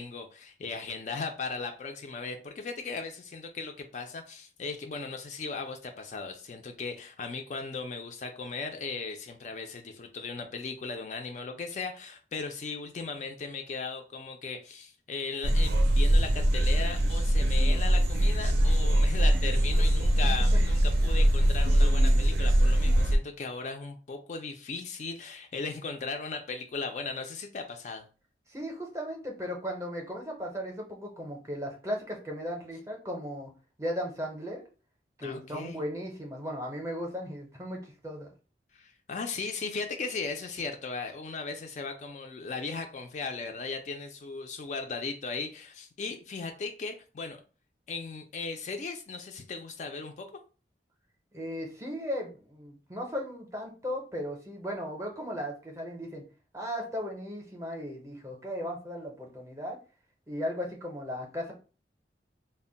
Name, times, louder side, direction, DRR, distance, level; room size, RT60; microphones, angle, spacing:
voice 1, 0.0-28.1 35.2-35.8 38.7-47.4 47.9-50.3, left 4 dB, 40° left, 5 dB, 0.3 m, -37 dB
sound 1, 15.4-23.2, right 1 dB, 65° right, 0.4 m, -23 dB
voice 2, 28.5-33.5 33.8-34.6 35.2-38.3 51.3-56.2 56.5-59.8 60.3-61.5, equal, 15° right, 0 dB, 0.6 m, -36 dB
2.1 x 2.0 x 3.8 m, 0.35 s
head